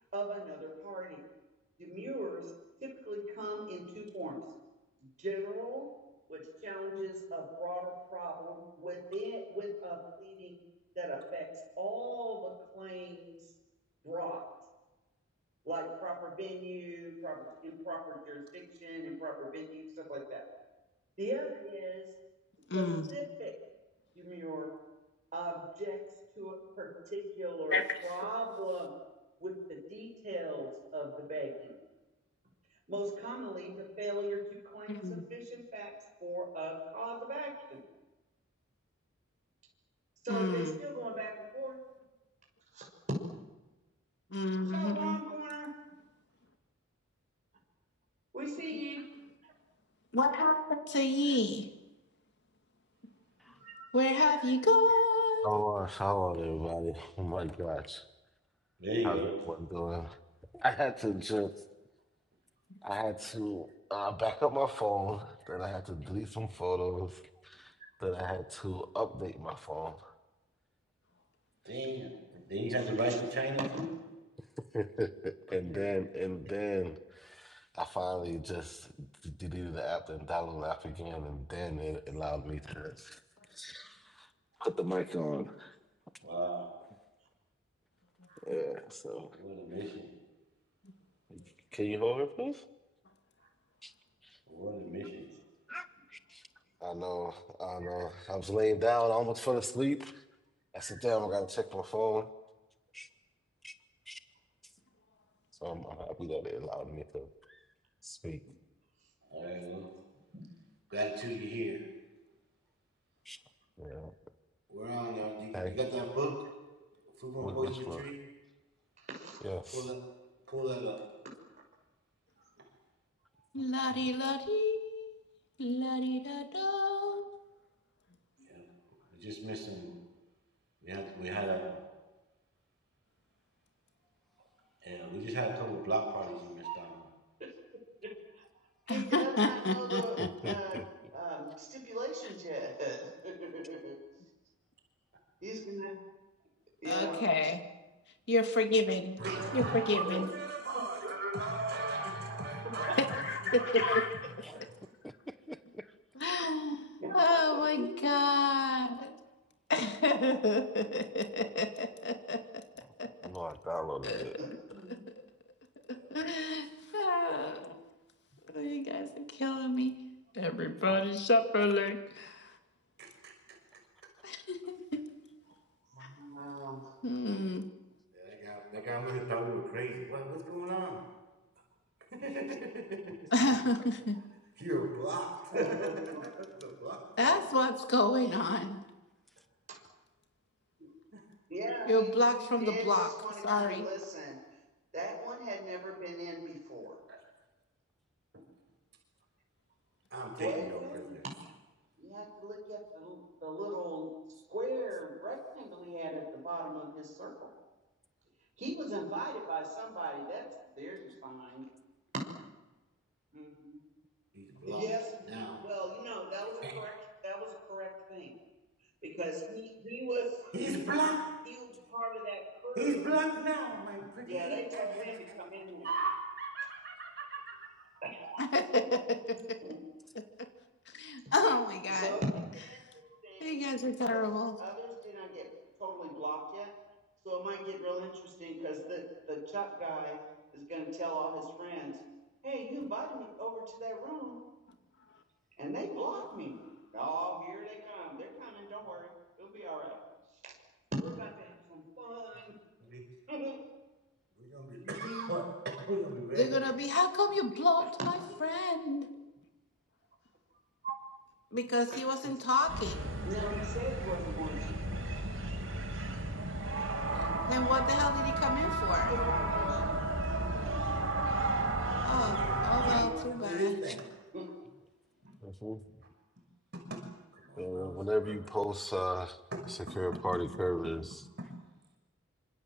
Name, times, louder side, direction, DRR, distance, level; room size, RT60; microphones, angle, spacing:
voice 1, 0.1-1.2 1.8-2.5 2.8-4.4 5.2-5.9 6.3-10.6 10.9-11.5 11.8-13.4 14.0-14.4 15.6-20.4 21.2-22.1 22.7-23.5 24.1-24.7 25.3-26.0 26.4-27.8 28.0-29.0 29.4-31.8 32.9-35.9 36.2-37.8 40.2-41.8 42.7-43.2 44.7-45.7 48.3-49.0 53.6-53.8 72.8-72.9 88.3-88.4 97.8-98.0 100.8-101.0 110.3-110.5 119.0-119.4 122.4-122.5 134.9-135.0 136.6-136.9 137.4-137.5 138.0-138.5 138.9-140.2 140.4-140.8 141.1-144.0 145.4-146.0 146.8-147.2 150.0-150.2 150.7-150.8 152.9-153.0 157.0-158.3 164.4-165.0 175.9-177.0 185.5-186.3 189.7-189.8 190.8-190.9 191.5-194.4 194.9-197.0 200.4-201.2 202.0-204.1 204.5-207.5 208.6-210.4 210.8-211.7 213.3-213.8 214.7-218.3 219.0-220.8 221.5-223.0 224.2-225.9 228.0-228.5 228.8-229.8 231.3-231.4 231.9-232.8 233.2-233.7 234.1-234.2 234.6-235.5 235.8-236.7 237.2-240.2 240.5-242.0 242.4-244.4 245.6-246.6 246.9-249.1 249.4-250.0 250.4-250.5 250.9-252.5 253.3-253.6 254.8-255.3 255.7-255.8 258.3-258.4 260.8-261.0 261.9-262.3 263.3-264.8 268.9-270.0 274.3-274.5, right 1 dB, 35° right, 0 dB, 6.2 m, -39 dB
voice 2, 22.7-23.0 27.7-27.8 34.9-35.2 40.3-40.8 44.3-45.2 50.1-51.7 53.9-55.5 123.5-125.2 125.6-127.3 138.9-140.5 146.9-147.6 148.3-149.2 149.5-150.3 153.1-154.3 156.1-156.9 157.1-159.2 159.7-162.4 163.0-163.1 164.0-164.2 165.9-166.7 166.9-167.8 168.5-169.9 170.3-172.5 174.2-175.0 176.0-176.1 177.0-177.7 183.3-184.2 187.2-188.8 191.9-193.1 193.4-193.9 228.4-229.0 230.9-232.2 233.4-234.6 256.4-259.1 261.5-263.2 267.4-269.1 272.0-273.7, left 2 dB, 55° left, 7 dB, 2.4 m, -30 dB
voice 3, 55.4-58.0 59.0-60.2 60.5-61.5 62.8-67.7 68.0-70.1 74.7-83.2 83.5-84.3 84.6-85.7 88.4-89.4 91.3-91.4 91.7-92.6 93.8-93.9 94.2-94.4 95.7-96.4 96.8-100.2 100.7-102.3 102.9-103.1 103.6-103.7 104.1-104.2 105.6-107.6 108.0-108.4 113.3-113.4 113.8-114.1 115.5-115.8 117.4-118.0 119.4-119.9 140.2-140.8 154.4-154.6 155.3-155.9 163.2-164.4 170.9-171.0 275.4-275.8 277.6-279.4 279.7-281.2, equal, ahead, 10 dB, 1.0 m, -36 dB
voice 4, 58.8-59.3 71.6-73.8 75.7-75.8 86.2-86.6 89.3-90.1 94.5-95.2 109.3-109.9 110.9-111.8 114.7-116.3 117.2-118.1 119.7-120.0 120.5-121.0 128.5-128.6 129.1-129.9 130.8-131.8 134.8-137.0 149.2-153.1 153.4-153.7 154.5-154.6 165.9-166.1 173.0-173.6 178.1-181.0 182.1-183.1 184.6-185.9 186.2-186.3 186.6-187.4 191.1-191.2 197.1-197.2 200.1-201.2 214.3-214.8 215.3-215.6 216.6-216.7 220.5-221.2 222.8-225.0 225.8-227.7 252.9-253.0 254.4-256.5 272.2-274.0 276.7-277.0 277.4-277.9 278.2-278.3 279.9-280.0, right 2 dB, 55° right, 2 dB, 6.4 m, -36 dB
sound 1, 262.7-273.0, right 2 dB, 75° right, 5.6 m, -33 dB
27.0 x 26.0 x 7.7 m, 1.0 s
head